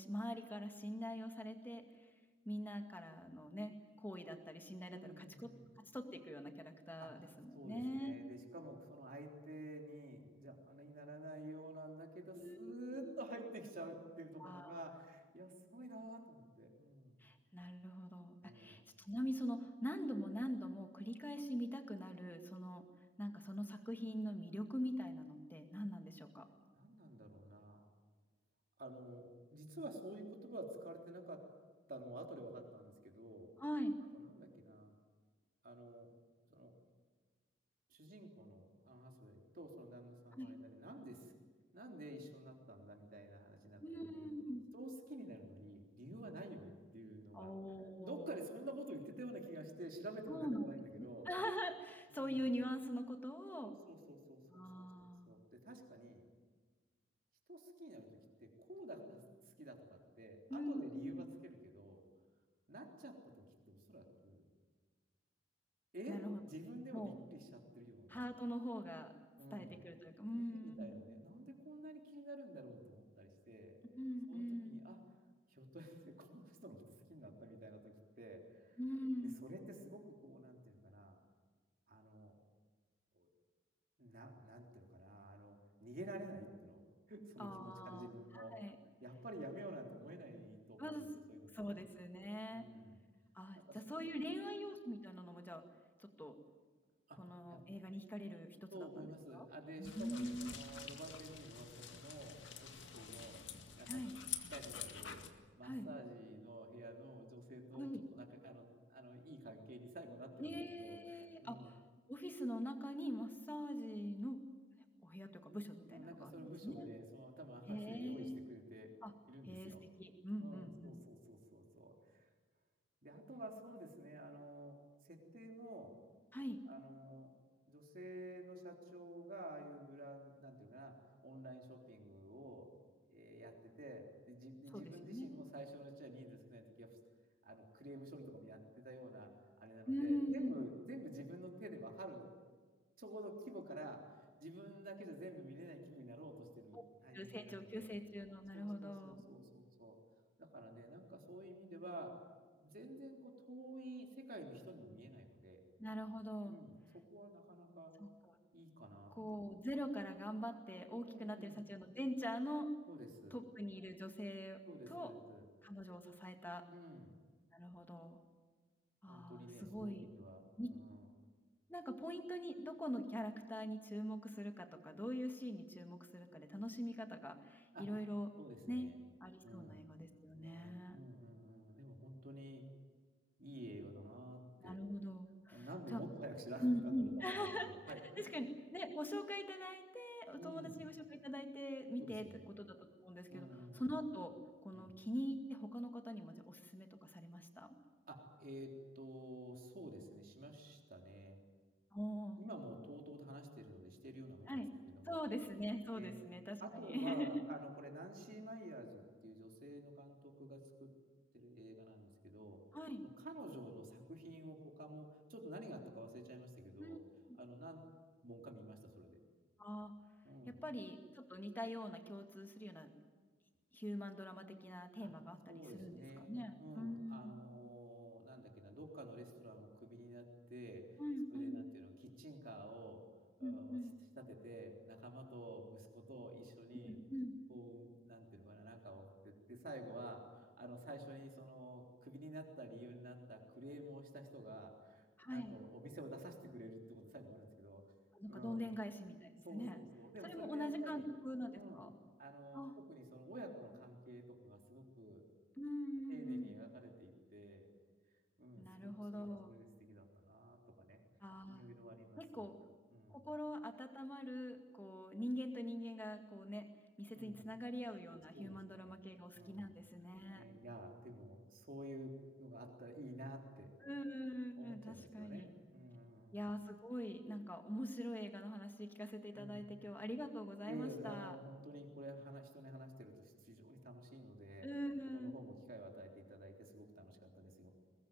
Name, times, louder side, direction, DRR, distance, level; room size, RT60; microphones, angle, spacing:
voice 1, 0.0-1.8 2.5-5.5 5.9-8.2 12.3-12.6 12.9-13.2 14.4-14.8 17.2-22.8 23.2-26.5 33.6-34.0 40.3-40.5 43.8-44.6 47.3-48.2 50.3-50.6 51.0-53.7 54.5-55.4 60.5-61.3 66.1-66.4 66.9-67.1 68.1-69.1 69.5-70.9 73.9-74.8 78.8-79.4 87.4-88.8 90.8-91.1 91.5-92.7 93.3-95.6 96.2-96.4 97.2-99.5 99.8-100.6 103.9-104.1 105.6-105.9 107.7-108.0 110.4-111.8 112.1-114.4 115.0-116.9 117.7-118.4 119.0-119.1 119.5-119.7 120.0-121.0 126.3-126.6 134.7-135.3 139.9-140.6 146.7-146.8 147.1-149.2 155.8-156.6 158.0-158.3 159.2-162.7 163.3-164.6 164.9-165.1 165.6-166.6 167.5-168.2 169.0-170.1 170.6-170.7 171.7-178.3 178.7-178.9 179.2-181.0 184.6-186.0 186.6-187.7 188.2-192.3 192.6-193.5 193.7-194.3 194.6-197.7 201.9-202.4 204.5-204.7 205.0-207.4 212.7-213.0 216.8-217.0 217.3-217.4 219.6-219.9 220.5-222.9 223.7-227.4 231.0-231.6 233.4-233.9 236.7-237.4 245.2-245.6 248.1-249.8 250.2-251.9 252.5-252.7 255.6-256.5 258.6-259.6 261.2-261.6 262.2-262.5 263.1-266.6 267.0-270.4 273.8-275.5 276.3-281.3 284.6-285.4, equal, 10° left, 5 dB, 2.2 m, -44 dB
voice 2, 4.9-5.7 7.0-7.1 7.5-17.2 18.4-18.8 26.8-27.9 28.8-31.5 31.9-33.5 34.1-34.9 35.6-36.1 36.5-36.7 37.9-41.3 41.7-44.3 44.7-47.5 48.0-51.3 52.1-52.4 53.6-56.2 57.5-58.1 58.4-62.0 62.7-64.4 65.9-68.2 69.4-69.8 70.3-73.8 74.3-75.0 75.5-76.8 77.1-78.8 79.2-81.2 81.9-82.3 83.1-83.3 84.0-86.8 87.1-88.6 89.0-91.8 92.5-93.0 93.5-94.7 97.1-97.7 98.7-103.4 103.8-104.0 104.5-105.2 105.6-111.7 115.9-118.9 119.3-119.8 120.4-122.3 123.0-124.8 125.0-126.0 126.7-127.3 127.7-132.7 133.1-137.0 137.4-139.3 139.6-142.2 143.0-147.9 148.5-150.0 150.4-152.2 152.5-155.6 156.4-157.9 158.5-159.5 161.0-161.6 162.9-163.4 164.6-165.5 166.7-167.1 169.1-170.4 170.7-171.1 177.7-177.9 178.4-179.0 179.4-179.8 180.3-182.7 183.4-184.8 185.5-188.4 190.4-190.8 192.0-192.5 193.3-193.8 194.7-194.9 198.1-201.4 202.4-205.2 205.9-206.1 206.6-210.9 211.3-212.6 213.0-217.0 217.3-217.8 218.2-219.2 220.2-220.6 225.0-225.1 225.5-231.0 231.3-233.0 233.4-233.8 234.2-237.0 237.5-247.8 248.3-248.7 249.4-251.1 251.5-251.8 252.2-255.2 256.1-257.7 258.4-261.0 261.5-262.5 262.9-263.3 267.1-267.4 268.3-269.0 269.3-269.7 270.3-273.7 274.6-276.4 279.3-279.6 280.6-284.7 285.1-287.7, right 1 dB, 50° right, 2 dB, 3.7 m, -52 dB
sound 1, 99.8-105.3, left 8 dB, 80° left, 2.1 m, -49 dB
23.0 x 20.5 x 9.3 m, 1.4 s
head